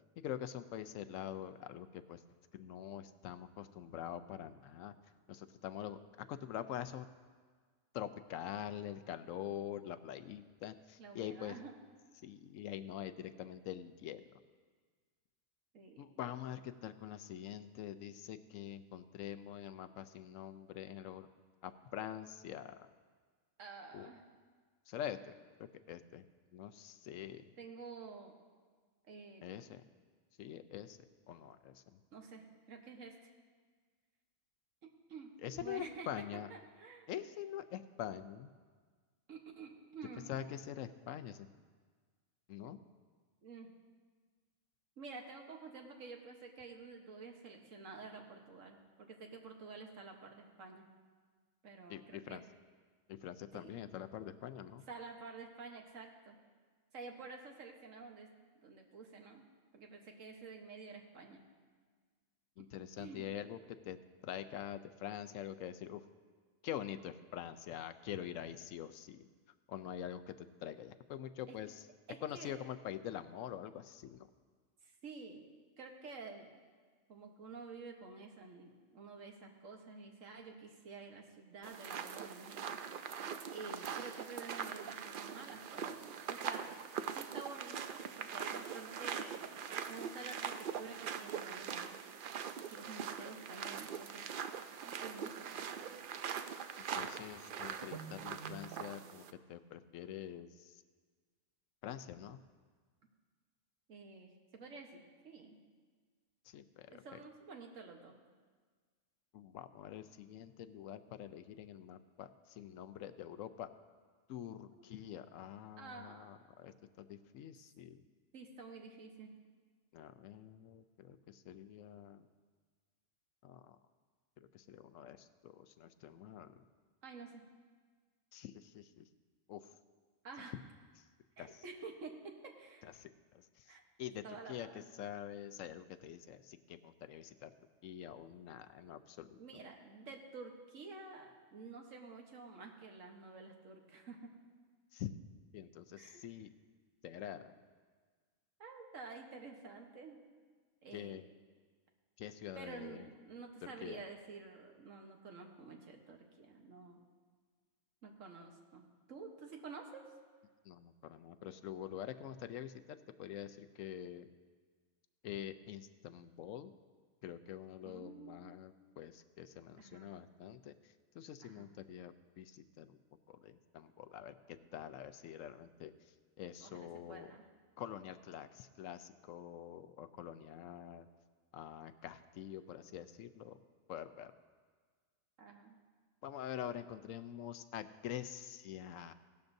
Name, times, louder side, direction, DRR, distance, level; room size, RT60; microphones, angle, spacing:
voice 1, 0.2-2.2 2.5-4.9 5.3-7.1 7.9-11.6 12.2-14.3 16.0-21.3 21.6-22.9 23.9-24.1 24.9-25.3 25.6-26.2 26.5-27.5 29.4-29.8 30.4-31.0 31.3-32.0 35.4-36.5 37.1-38.5 40.3-41.5 42.5-42.8 51.9-52.4 53.1-54.8 62.6-64.0 64.2-66.0 66.6-69.3 69.7-71.9 72.2-74.3 96.9-100.8 101.8-102.4 106.4-107.2 109.3-113.7 114.3-118.0 119.9-122.3 123.4-123.8 124.4-126.6 128.3-129.1 129.5-129.7 130.4-130.6 131.0-131.1 131.4-131.6 132.8-137.5 137.8-139.4 144.9-145.1 145.5-146.5 147.0-147.5 150.9-151.2 152.2-153.1 153.8-154.0 160.6-164.3 165.2-166.7 167.2-173.0 173.3-177.3 177.8-181.1 181.5-183.6 183.9-184.3 186.2-189.1, left 10 dB, 85° left, 12 dB, 1.0 m, -45 dB
voice 2, 11.0-11.8 15.7-16.0 23.6-24.2 27.6-28.3 29.1-29.4 32.1-33.3 35.1-35.3 35.6-36.1 36.5-37.1 39.3-40.3 43.4-43.7 45.0-50.8 51.6-52.4 53.5-53.8 54.9-56.4 56.9-58.3 58.6-59.5 59.7-61.4 62.6-62.7 63.0-63.3 71.5-71.6 72.1-72.6 74.8-75.5 75.8-76.5 77.1-83.2 83.5-86.7 87.1-89.5 89.9-91.9 92.7-94.3 94.8-96.0 97.9-98.8 103.9-105.6 106.9-108.2 114.7-114.9 115.8-116.3 118.3-119.3 127.0-127.4 130.2-130.5 131.4-132.9 133.7-133.8 134.2-134.8 139.4-144.3 146.0-146.2 148.6-150.2 150.8-151.2 152.5-157.0 158.0-160.0 167.8-168.6 169.8-170.1 171.4-171.6 176.6-177.4 185.4-185.8, right 4 dB, 80° right, 2 dB, 1.5 m, -50 dB
sound 1, 81.6-99.3, right 7 dB, 60° right, 0.6 m, -42 dB
17.0 x 12.0 x 2.7 m, 1.5 s
omnidirectional pair, 1.3 m